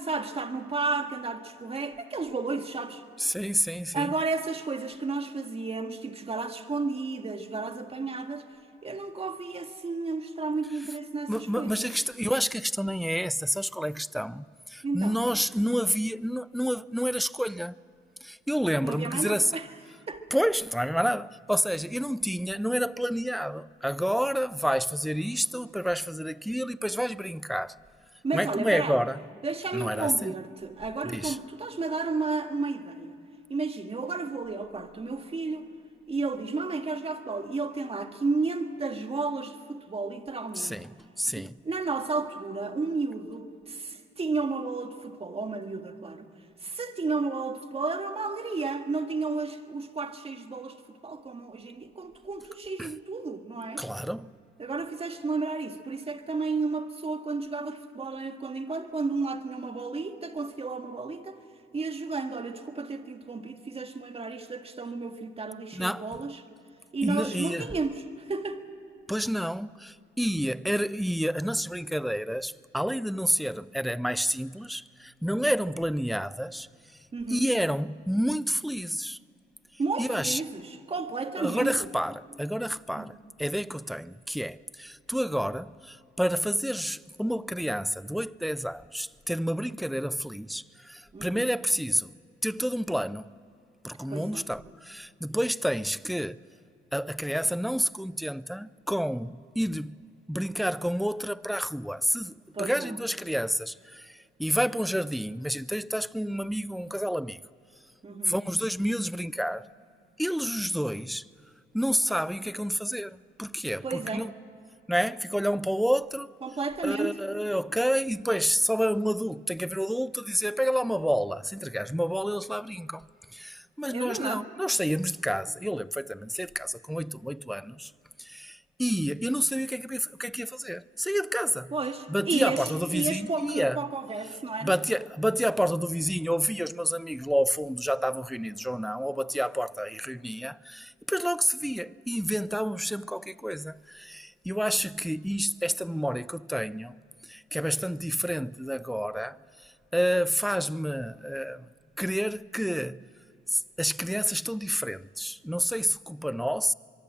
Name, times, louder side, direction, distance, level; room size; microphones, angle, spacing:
voice 1, 0.0-3.0 3.9-8.4 8.8-12.0 14.8-15.2 18.8-19.7 20.1-20.2 25.5-25.7 28.2-29.0 29.4-33.2 33.5-35.7 36.1-40.8 41.4-46.3 46.6-53.8 54.6-61.4 61.7-66.4 66.9-68.6 77.1-77.5 79.8-81.9 83.0-83.2 91.1-91.5 94.1-94.5 102.5-103.0 108.0-108.4 113.8-114.3 116.4-117.2 123.9-124.4 131.7-134.7, right 4 dB, 30° right, 1.8 m, -32 dB
voice 2, 3.2-4.1 11.3-17.8 18.2-19.5 20.3-27.8 28.3-29.2 29.7-30.3 31.0-31.4 40.6-41.6 52.8-52.9 53.8-54.3 65.7-66.1 67.0-67.8 69.1-76.7 77.3-79.2 80.0-80.4 81.4-92.1 92.4-93.4 93.8-96.4 96.9-100.0 100.3-107.4 108.2-109.7 110.2-111.3 111.7-114.3 114.9-116.3 116.8-127.9 128.2-131.7 132.1-133.8 134.6-147.0 147.2-149.4 149.6-151.7 152.0-153.0 153.5-156.7, equal, ahead, 0.5 m, -29 dB
24.0 x 23.0 x 7.5 m
cardioid pair, 90°, 20 cm